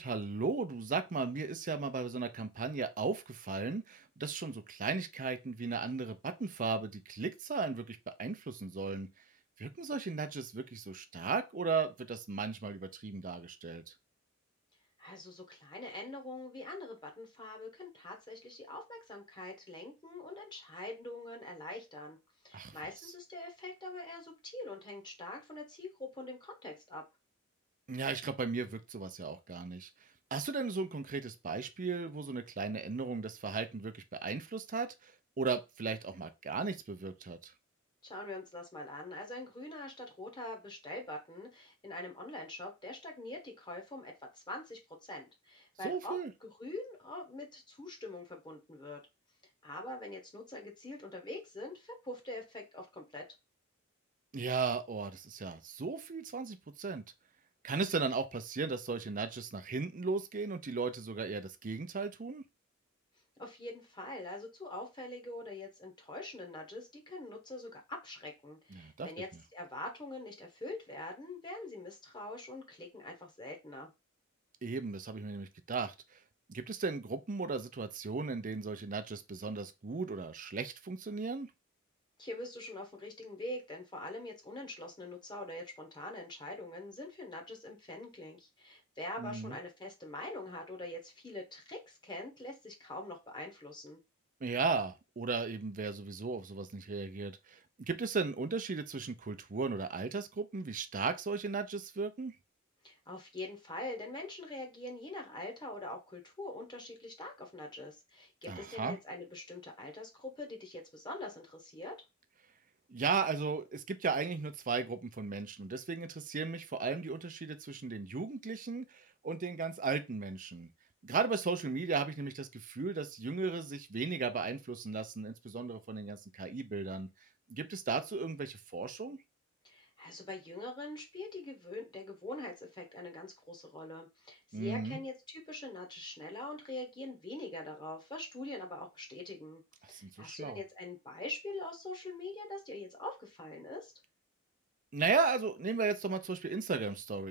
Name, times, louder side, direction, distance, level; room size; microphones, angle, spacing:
voice 1, 0.0-9.1 9.6-13.8 22.5-22.8 27.9-29.9 30.3-35.1 35.4-37.5 45.8-46.3 54.3-57.0 57.6-62.4 68.7-69.1 74.6-75.9 76.5-81.5 89.2-89.6 94.4-102.3 108.5-109.0 112.9-120.7 121.0-127.1 127.5-129.2 134.5-135.0 139.8-140.6 144.9-147.3, right 4 dB, 40° right, 0.6 m, -36 dB
voice 2, 15.0-22.2 22.4-27.0 38.0-44.1 44.5-44.8 45.1-49.0 49.6-53.2 63.4-73.9 82.2-94.0 102.8-112.0 129.6-139.6 139.9-143.9, left 2 dB, 20° left, 1.2 m, -44 dB
3.5 x 3.2 x 4.8 m
head